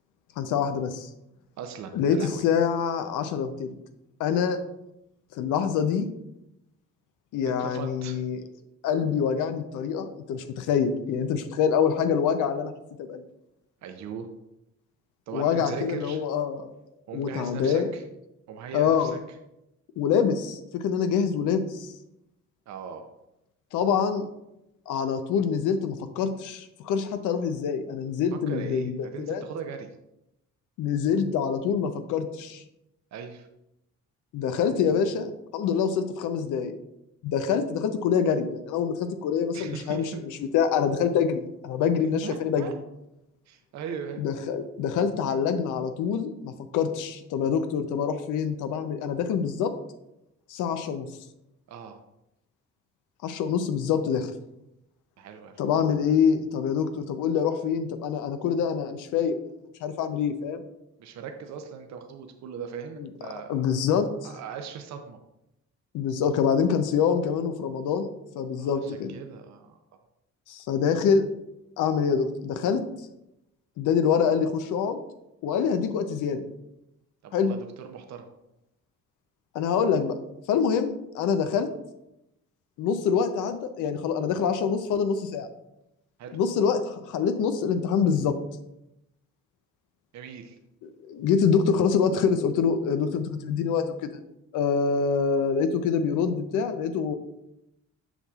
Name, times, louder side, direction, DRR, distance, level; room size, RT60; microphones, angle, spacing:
voice 1, 0.4-1.1 1.9-3.8 4.2-4.6 5.3-6.1 7.3-8.4 8.8-12.7 13.0-13.2 15.3-16.7 17.1-17.9 18.7-19.1 20.0-21.9 23.7-24.3 24.9-29.4 30.8-32.6 34.3-36.8 37.2-40.1 40.4-42.7 44.2-49.7 50.5-51.1 53.2-54.3 55.6-59.4 59.8-60.6 63.0-63.1 63.5-64.1 65.9-69.1 70.5-71.3 71.8-72.8 73.8-75.0 75.4-76.5 77.3-77.5 79.5-80.2 80.5-81.7 82.8-85.5 86.3-88.4 90.8-94.2 94.5-97.1, left 6 dB, 90° left, 9 dB, 0.6 m, -25 dB
voice 2, 1.6-2.4 7.4-8.2 13.8-14.3 15.3-16.2 17.1-18.0 18.5-19.2 22.7-23.1 28.3-29.9 33.1-33.5 39.5-40.2 42.0-42.7 43.5-44.2 51.7-52.0 55.2-55.6 61.0-63.6 64.2-65.2 68.5-69.8 77.2-78.3 86.2-86.4 90.1-90.6, right 7 dB, 65° right, 5 dB, 0.7 m, -39 dB
7.1 x 5.5 x 2.4 m, 0.88 s
cardioid pair, 90°, 30 cm